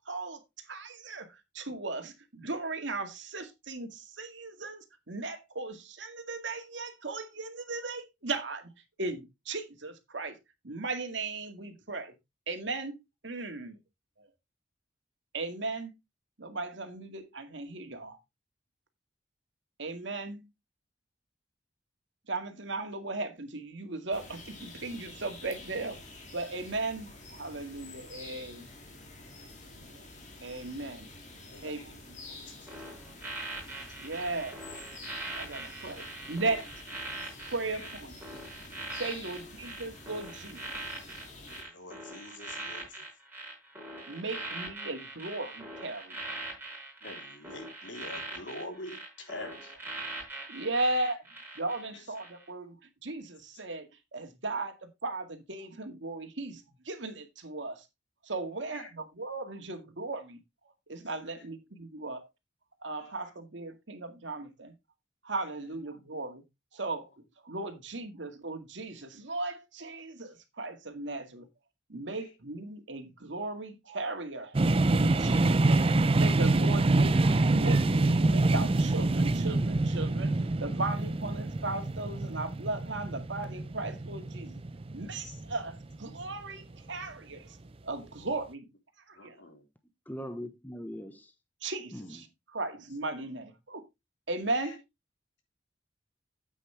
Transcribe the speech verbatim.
hold tighter to us during our sifting seasons. God, in Jesus Christ's mighty name we pray. Amen. Mm. Amen. Nobody's unmuted. I can't hear y'all. Amen. Jonathan, I don't know what happened to you. You was up. I think you pinged yourself back there. But amen. Hallelujah. Amen. Amen. Amen. Yeah. I gotta pray. Next prayer point. Say, Lord Jesus, Lord Jesus. Lord Jesus, Lord Jesus. Make me a glory carrier. Make me a glory carrier. Yeah. Y'all done saw that word. Jesus said, as God the Father gave him glory, he's given it to us. So where in the world is your glory? It's not letting me ping you up. Uh, Apostle Bear, ping up Jonathan. Hallelujah, glory. So, Lord Jesus, Lord Jesus, Lord Jesus Christ of Nazareth, make me a glory carrier. May the Lord make our children, children, children, the body, opponents, spouse, those in our bloodline, the body of Christ, Lord Jesus. Make us glory carriers. A glory carrier. Glory carriers. Jesus Christ's mighty name. Amen.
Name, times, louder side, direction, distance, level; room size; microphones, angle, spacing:
voice 1, 0.1-0.4 0.7-1.3 1.5-8.7 9.0-10.4 10.6-12.1 12.5-13.0 13.2-13.8 15.3-15.9 16.4-18.2 19.8-20.5 22.3-26.0 26.3-28.7 29.9-30.1 30.4-31.1 31.6-31.8 34.0-34.6 35.3-36.6 37.5-37.8 38.9-40.6 44.1-46.3 50.5-51.2 51.6-52.8 53.0-53.9 54.1-57.8 58.3-60.4 60.9-62.3 62.8-64.7 65.2-66.4 66.7-67.1 67.4-71.5 71.9-74.6 74.9-75.8 76.1-80.3 80.6-84.6 84.9-85.7 86.0-87.5 87.8-88.6 89.1-89.3 91.6-92.2 92.5-93.8 94.3-94.7, right 2 dB, 70° right, 2.0 m, -36 dB
sound 1, 24.1-41.6, left 2 dB, 40° left, 2.8 m, -48 dB
voice 2, 31.5-32.0 32.4-32.7 34.1-34.9 35.6-36.1 36.5-36.6 37.6-38.1 39.1-39.5 41.5-43.0 44.2-44.7 45.0-45.1 47.0-49.8 50.7-51.2 51.7-52.1 52.6-52.7 58.4-58.9 61.0-61.5 62.9-63.4 63.6-63.7 65.4-65.8 67.0-67.2 67.6-67.8 71.0-71.1 72.1-72.4 74.4-74.5 75.0-75.4 76.4-76.6 85.2-85.4 88.0-88.1 89.1-89.7 93.2-93.3 94.4-94.8, left 2 dB, 70° left, 3.5 m, -47 dB
sound 2, 32.7-51.8 52.2-52.4, right 2 dB, 10° right, 5.8 m, -42 dB
sound 3, 74.5-86.3, right 2 dB, 30° right, 0.5 m, -26 dB
voice 3, 90.1-91.3 91.9-92.3, equal, 10° left, 0.9 m, -41 dB
9.3 x 8.5 x 3.3 m
head